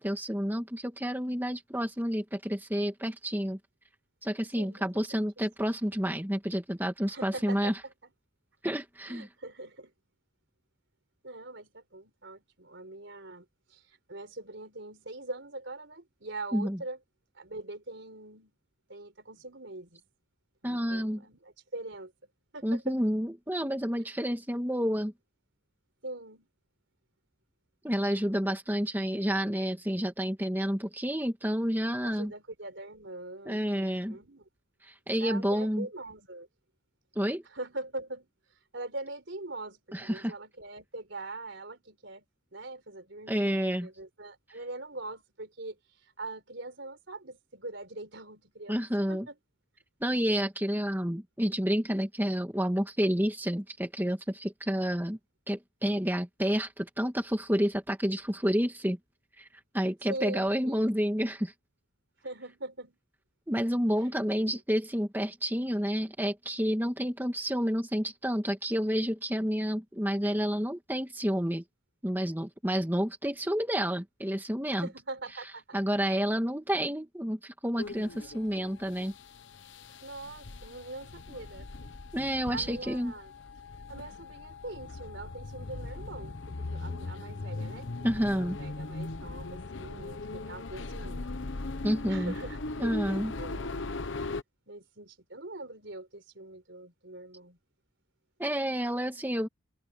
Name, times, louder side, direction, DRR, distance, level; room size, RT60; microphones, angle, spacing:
voice 1, 0.0-3.6 4.2-7.7 8.6-9.3 16.5-16.8 20.6-21.2 22.6-25.1 27.8-32.3 33.5-34.2 34.8-35.9 37.2-37.4 39.9-40.3 43.3-43.9 48.7-49.3 50.0-55.2 55.5-59.0 59.4-59.5 59.7-61.5 63.5-71.6 72.0-74.9 75.7-79.1 82.1-83.1 88.0-88.6 91.8-92.3 92.8-93.3 98.4-99.5, equal, 10° right, 2.3 m, -29 dB
voice 2, 5.1-5.4 7.0-8.1 9.0-9.9 11.2-17.0 17.3-18.5 18.9-20.0 20.6-22.1 22.5-23.0 26.0-26.5 28.5-28.6 32.0-34.5 35.2-36.5 37.5-42.2 42.5-48.8 49.1-49.4 60.1-60.9 62.2-63.0 64.0-64.1 64.4-64.6 74.8-75.6 80.0-81.9 82.5-83.3 83.9-91.2 92.0-93.7 94.7-97.6, right 2 dB, 60° right, 4.6 m, -42 dB
sound 1, 77.8-94.4, left 2 dB, 60° left, 1.0 m, -39 dB
open air
head